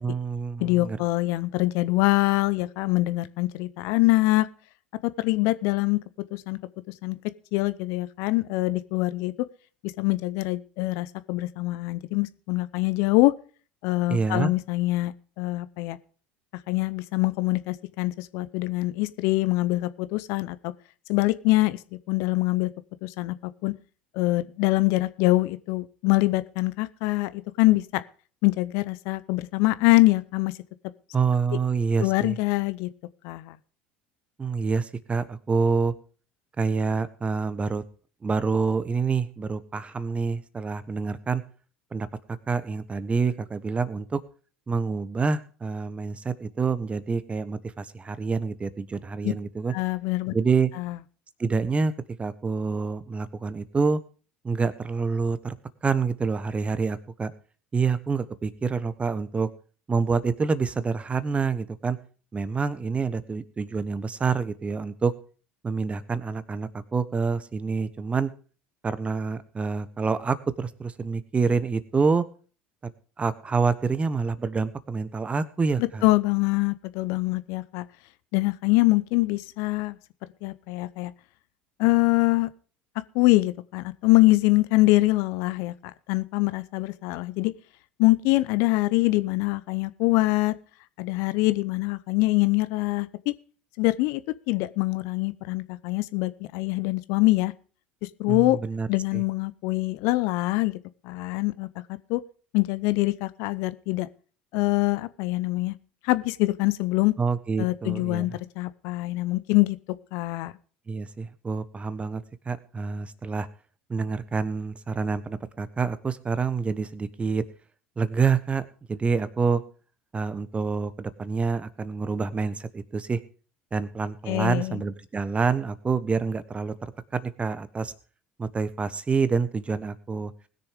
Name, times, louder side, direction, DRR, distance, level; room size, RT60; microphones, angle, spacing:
voice 1, 0.0-1.0 14.1-14.5 31.1-32.4 34.4-35.9 36.6-37.8 38.2-41.4 41.9-42.1 42.5-44.2 44.7-49.7 50.3-50.7 51.4-51.9 52.2-54.0 54.4-55.5 55.8-57.3 57.7-59.5 59.9-62.0 62.3-65.1 65.6-68.3 68.8-72.2 73.2-76.1 98.3-98.9 99.1-99.2 107.2-108.4 110.9-113.5 113.9-117.4 118.0-119.6 120.1-123.2 123.7-127.9 128.4-130.3, right 5 dB, 20° right, 16 dB, 1.1 m, -27 dB
voice 2, 0.6-4.5 5.0-6.0 6.3-6.6 7.0-7.2 7.5-9.3 10.0-13.3 13.8-16.0 16.7-20.7 21.1-21.8 22.1-22.7 23.0-23.7 24.1-28.0 28.4-30.5 32.0-32.9 33.2-33.6 49.2-49.3 49.7-50.3 50.8-51.0 75.8-77.8 78.3-80.0 80.4-81.1 81.8-82.5 83.1-85.7 86.1-87.5 88.0-90.5 91.0-93.3 93.8-94.2 94.5-97.5 98.2-98.6 98.9-100.8 101.0-101.7 102.1-102.2 102.5-104.1 104.5-105.8 106.0-107.1 107.6-108.3 108.6-109.8 110.1-110.5 124.3-124.8, left 20 dB, 60° left, 15 dB, 0.7 m, -24 dB
19.5 x 6.8 x 5.0 m, 0.40 s
hypercardioid pair, 70°, 5 cm